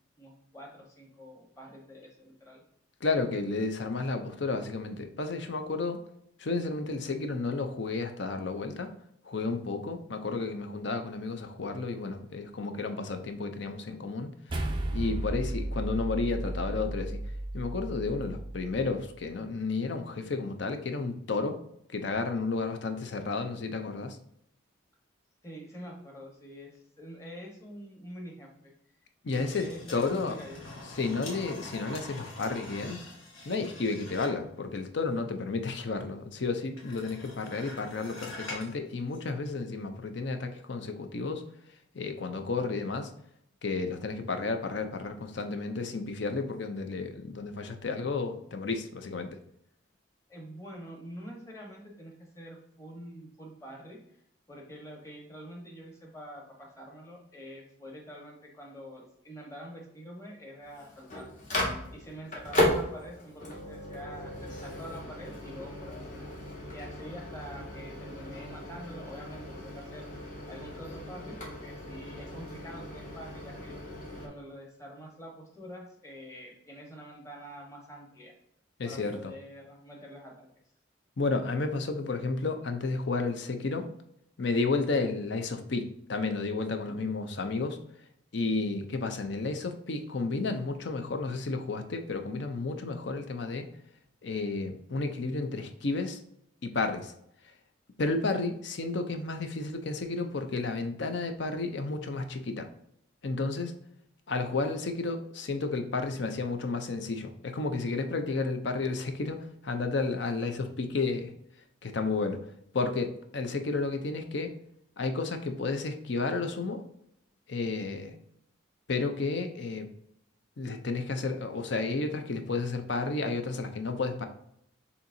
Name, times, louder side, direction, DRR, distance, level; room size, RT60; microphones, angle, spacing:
voice 1, 0.2-2.6 25.4-28.7 29.3-31.0 50.3-54.0 54.5-61.2 61.9-66.3 66.7-70.1 70.5-73.8 74.2-78.3 78.8-80.5, equal, 15° left, -1 dB, 1.1 m, -46 dB
voice 2, 3.0-6.0 6.4-8.9 9.2-14.7 14.9-17.2 17.5-21.6 21.9-24.2 29.2-29.6 29.9-30.4 30.9-33.0 33.5-41.4 41.9-43.1 43.6-49.4 78.8-79.3 81.2-83.9 84.4-87.8 88.3-93.7 94.2-96.2 96.6-97.1 98.0-102.7 103.2-103.7 104.3-111.3 111.8-112.5 112.7-114.5 115.0-116.8 117.5-118.2 118.9-119.9 120.6-124.3, left 3 dB, 60° left, 7 dB, 0.6 m, -32 dB
sound 1, 14.5-19.1, right 1 dB, 25° right, 0.4 m, -34 dB
sound 2, 29.3-34.5 36.8-38.8 39.1-39.2, left 2 dB, 80° left, 1.4 m, -45 dB
Microwave oven, 60.6-74.3, left 1 dB, 40° left, 1.2 m, -36 dB
6.8 x 2.8 x 2.7 m, 0.73 s
head